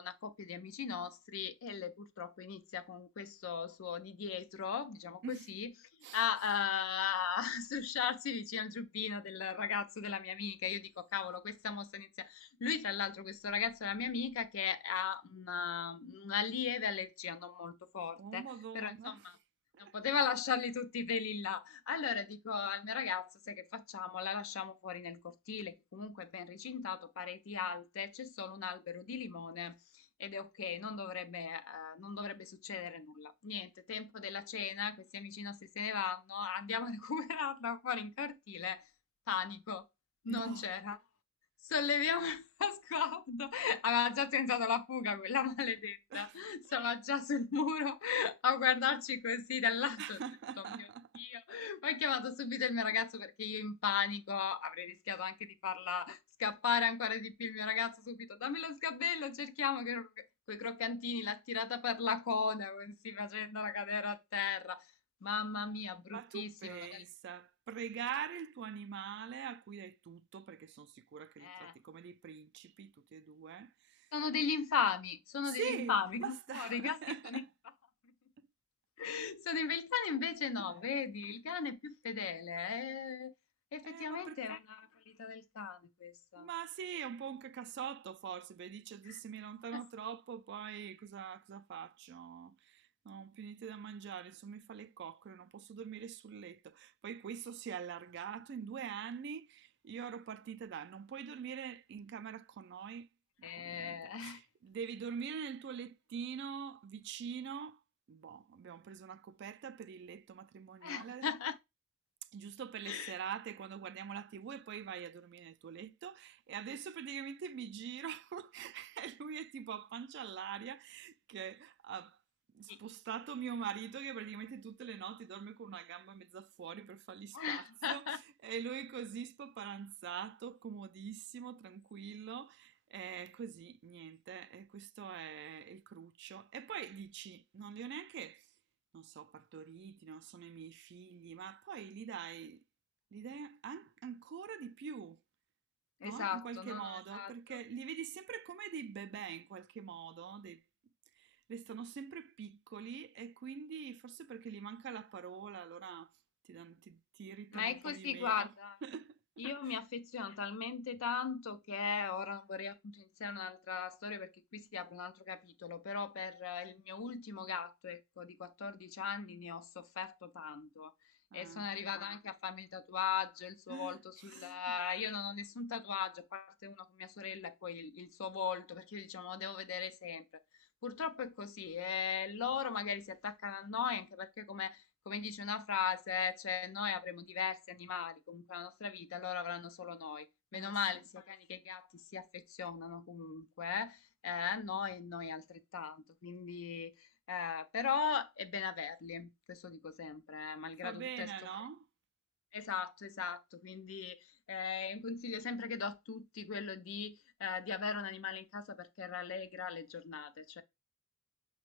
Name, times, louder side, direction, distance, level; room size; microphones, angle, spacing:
voice 1, 0.0-5.7 6.1-18.5 18.7-19.3 19.9-38.8 39.3-39.8 40.2-41.0 41.6-50.2 50.6-50.9 51.2-64.8 65.2-67.0 71.4-71.7 74.1-77.0 77.3-77.4 79.0-83.3 83.7-86.5 89.1-89.2 103.4-104.4 110.8-111.6 112.9-113.1 122.7-122.8 127.3-128.2 146.0-147.6 157.5-158.8 159.4-170.9 171.3-180.2 180.8-190.2 190.5-191.9 192.1-196.9 197.3-201.3 202.5-204.2 204.5-210.6, left 6 dB, 85° left, 0.5 m, -37 dB
voice 2, 18.2-19.2 19.7-20.0 40.3-40.7 46.1-46.4 50.0-51.2 66.1-74.1 75.4-77.5 83.8-84.4 86.4-103.1 103.4-107.8 108.1-111.3 112.3-122.2 122.5-128.2 128.4-138.4 138.9-142.6 143.1-145.2 146.0-150.6 151.2-156.1 156.5-158.5 158.8-159.1 159.7-159.8 171.3-171.7 173.7-174.5 190.5-191.0 200.8-201.9, right 7 dB, 55° right, 0.3 m, -44 dB
5.9 x 2.2 x 3.0 m
head